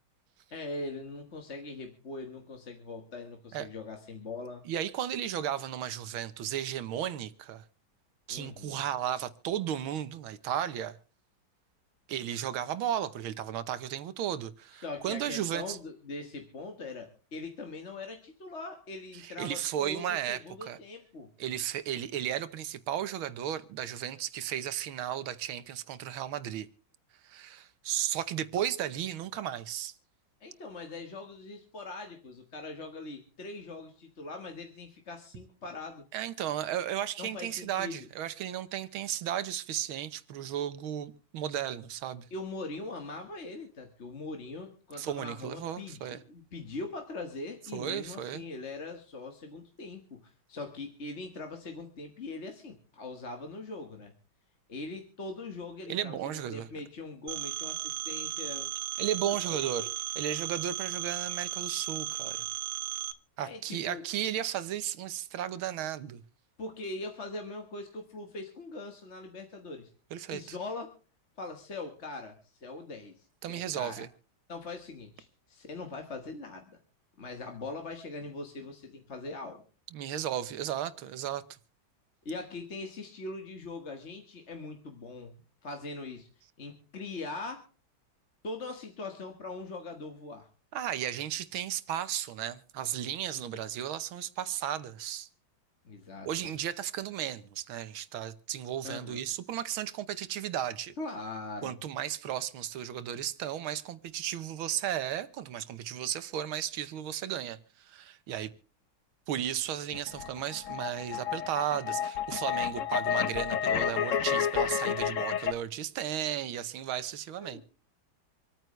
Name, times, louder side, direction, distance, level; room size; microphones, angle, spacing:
voice 1, 0.5-4.6 8.3-8.9 14.8-21.3 30.4-36.1 37.2-38.1 42.3-54.1 54.7-58.7 59.3-59.9 63.4-64.0 66.6-69.9 70.3-70.9 71.4-74.0 74.5-76.8 77.2-79.6 82.3-86.3 86.6-87.6 88.4-90.5 93.3-93.6 95.8-96.5 98.8-99.2 101.0-101.8 117.4-117.6, left 3 dB, 35° left, 1.7 m, -41 dB
voice 2, 4.7-7.7 8.3-11.0 12.1-15.8 19.1-20.4 20.7-20.8 21.4-26.7 27.2-29.9 36.1-42.3 45.0-46.2 47.7-48.4 55.9-56.7 59.0-59.9 60.2-62.5 63.4-66.2 70.1-70.6 73.4-74.1 79.9-81.4 90.7-95.3 96.3-100.9 101.6-108.5 109.3-117.6, right 10 dB, 85° right, 1.8 m, -34 dB
Telephone, 57.3-63.1, right 14 dB, 65° right, 1.5 m, -35 dB
sound 1, 109.9-115.5, left 9 dB, 55° left, 0.9 m, -30 dB
27.0 x 9.2 x 3.2 m
omnidirectional pair, 2.2 m